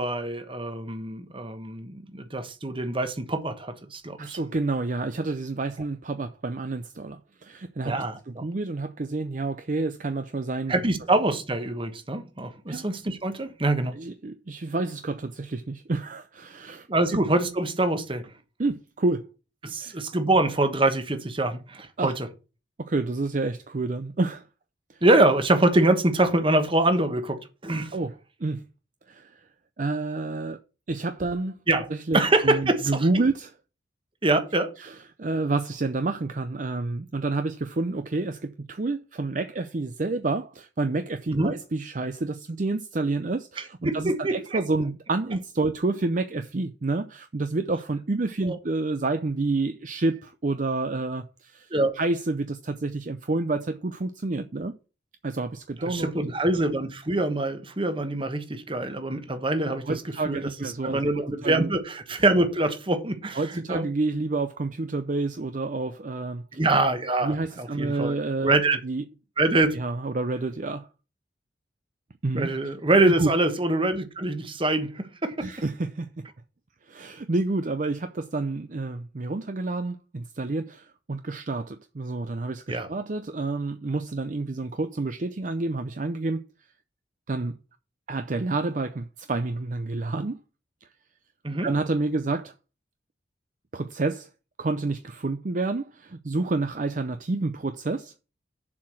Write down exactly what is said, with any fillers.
bei, ähm, ähm, dass du den weißen Pop-up hattest, glaube Ach ich. so, genau, ja. Ich hatte diesen weißen Pop-up beim Uninstaller. Dann habe ich Ja, das genau. gegoogelt und habe gesehen, ja, okay, es kann manchmal sein, dass Happy das Star Wars Day übrigens, ne? Oh, ist Ja? das nicht heute? Ja, genau. Ich ich weiß es grad tatsächlich nicht. Alles gut, heute ist, glaube ich, Star Wars Day. Hm, cool. Ist ist geboren vor dreißig, vierzig Jahren, Ach, heute. okay, das ist ja echt cool dann. Ja, ja, ich habe heute den ganzen Tag mit meiner Frau Andor geguckt. Oh, hm. Äh, ich habe dann Ja. tatsächlich, ähm, Sorry. gegoogelt Ja, ja. äh, was ich denn da machen kann. Ähm, und dann habe ich gefunden, okay, es gibt 'n Tool von McAfee selber, weil McAfee Mhm. weiß, wie scheiße das zu deinstallieren ist. Und das ist dann extra so 'n Uninstall-Tool für McAfee, ne? Und das wird auch von übel vielen, Ja. äh, Seiten wie Chip oder, Ja. äh, Heise wird das tatsächlich empfohlen, weil's halt gut funktioniert, ne? Also habe ich's Ja, Chip gedownloadet und und Heise waren früher mal früher waren die mal richtig geil, aber mittlerweile habe ich das Gefühl, Heutzutage nicht das mehr ist so. einfach Also nur noch 'ne heutzutage Werbe Werbeplattform. heutzutage Ähm gehe ich lieber auf Computerbase oder auf, ähm Ja, wie ja, heißt das auf jeden Fall. andere, äh, Reddit. die Reddit. ja, oder Reddit, ja. Mhm. Reddit Reddit ist Gut. alles. Ohne Reddit könnte ich nicht sein. Ne, gut, aber ich habe das dann, äh, mir runtergeladen, installiert und gestartet. So, dann habe ich's Ja. gestartet, ähm, musste dann irgendwie so 'n Code zum Bestätigen eingeben, habe ich eingegeben. Dann hat der Ladebalken zwei Minuten lang geladen. Dann Mhm. hat er mir gesagt: „Prozess konnte nicht gefunden werden. Suche nach alternativen Prozess.“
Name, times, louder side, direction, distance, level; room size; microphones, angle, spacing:
voice 1, 0.0-4.4 7.8-8.4 10.7-13.9 16.9-18.3 19.6-22.3 25.0-27.9 31.7-32.9 34.2-34.7 41.3-41.6 43.8-44.6 48.4-48.6 51.7-52.0 55.9-60.0 60.3-63.4 63.7-63.9 66.6-68.8 69.4-69.8 72.4-75.5 82.7-82.9 91.4-91.7, right 2 dB, 30° right, 1.2 m, -24 dB
voice 2, 4.2-7.9 8.3-10.7 12.7-12.9 13.9-17.2 18.6-19.3 19.8-20.0 22.0-22.1 22.8-24.4 24.9-25.0 27.9-28.6 29.1-29.4 29.8-30.6 30.9-31.6 31.9-33.5 34.8-51.7 51.9-54.7 55.2-56.1 59.7-61.0 61.4-61.7 63.3-66.4 67.2-68.6 68.8-69.0 69.7-70.9 72.2-72.5 73.0-73.3 75.4-76.3 76.9-86.4 87.3-87.5 88.1-90.4 91.6-92.5 93.7-94.3 94.6-98.1, right 3 dB, 45° right, 0.6 m, -29 dB
7.3 x 4.8 x 6.1 m
head